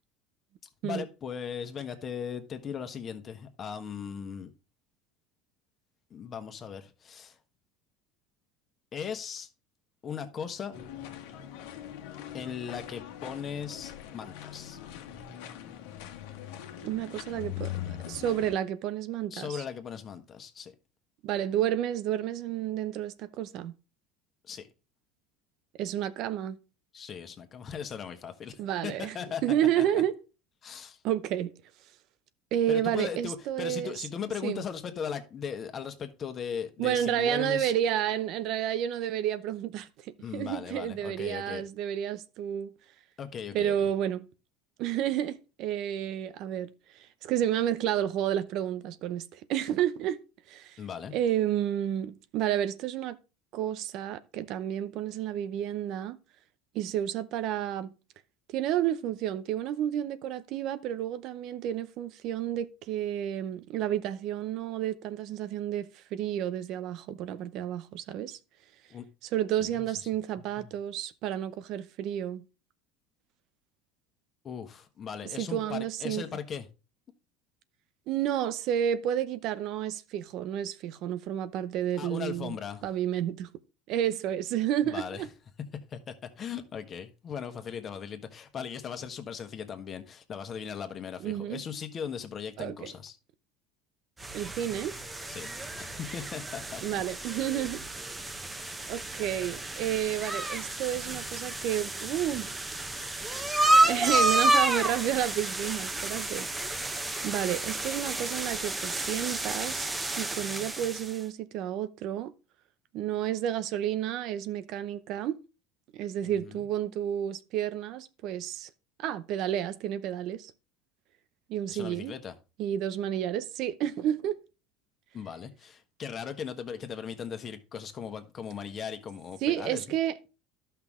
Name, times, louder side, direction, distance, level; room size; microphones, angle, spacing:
voice 1, 0.8-4.5 6.1-7.3 8.9-9.5 10.0-10.8 12.3-14.8 19.3-20.7 24.5-24.7 26.9-29.4 29.8-30.0 30.6-31.0 32.7-37.7 40.2-41.7 43.2-43.9 50.8-51.1 68.9-69.0 69.8-69.9 70.6-70.7 74.4-76.7 82.0-82.8 84.9-85.2 85.9-93.2 95.3-97.0 98.5-98.8 116.2-116.6 121.7-122.3 125.1-129.8, left 7 dB, 35° left, 1.3 m, -38 dB
sound 1, 10.7-18.5, left 11 dB, 80° left, 1.3 m, -41 dB
voice 2, 16.8-19.6 21.2-23.7 25.8-26.6 28.6-29.2 29.4-30.1 31.0-31.5 32.5-34.0 34.4-34.6 36.8-42.7 43.5-44.3 44.8-50.2 50.5-50.8 51.1-53.2 53.5-56.2 56.7-57.9 58.5-68.4 69.2-72.4 75.4-76.2 78.1-82.5 82.8-83.5 83.9-85.3 91.2-91.6 92.6-92.8 94.3-94.9 96.8-97.8 98.9-102.5 103.8-106.5 107.2-112.3 112.9-115.4 115.9-118.7 119.0-120.5 121.5-122.1 122.6-124.4 129.4-130.1, right 11 dB, 60° right, 0.7 m, -31 dB
sound 2, 94.2-111.2, right 2 dB, 15° right, 1.0 m, -30 dB
12.0 x 5.8 x 3.7 m
supercardioid pair, 105°, 0 cm